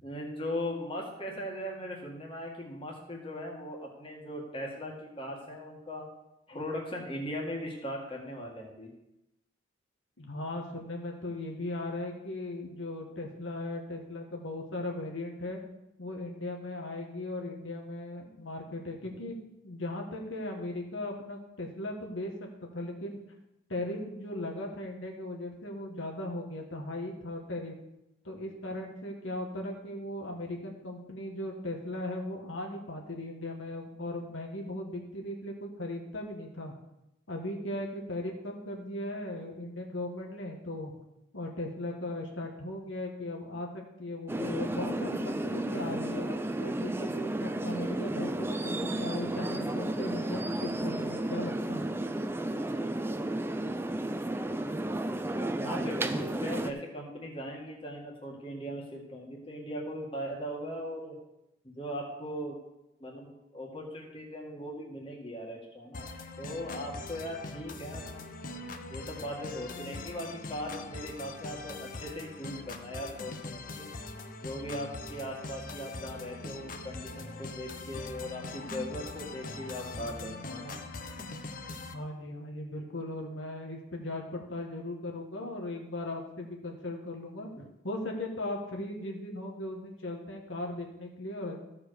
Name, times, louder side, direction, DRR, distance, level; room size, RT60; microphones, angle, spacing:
voice 1, 0.0-6.1 6.5-8.9 19.1-19.2 55.6-61.2 61.6-62.6 63.0-68.3 68.9-73.9 74.4-80.7 87.6-87.7, equal, 25° left, -1 dB, 1.9 m, -39 dB
voice 2, 10.2-15.6 16.0-19.4 19.6-23.2 23.7-27.7 28.2-36.7 37.3-40.9 41.3-51.8 81.9-87.5 87.8-91.6, left 1 dB, 80° left, 1 dB, 1.8 m, -38 dB
sound 1, 44.3-56.7, right 1 dB, 10° right, 0.4 m, -33 dB
sound 2, 65.9-81.9, left 3 dB, 45° left, 0.8 m, -42 dB
14.0 x 4.9 x 6.5 m, 0.88 s
head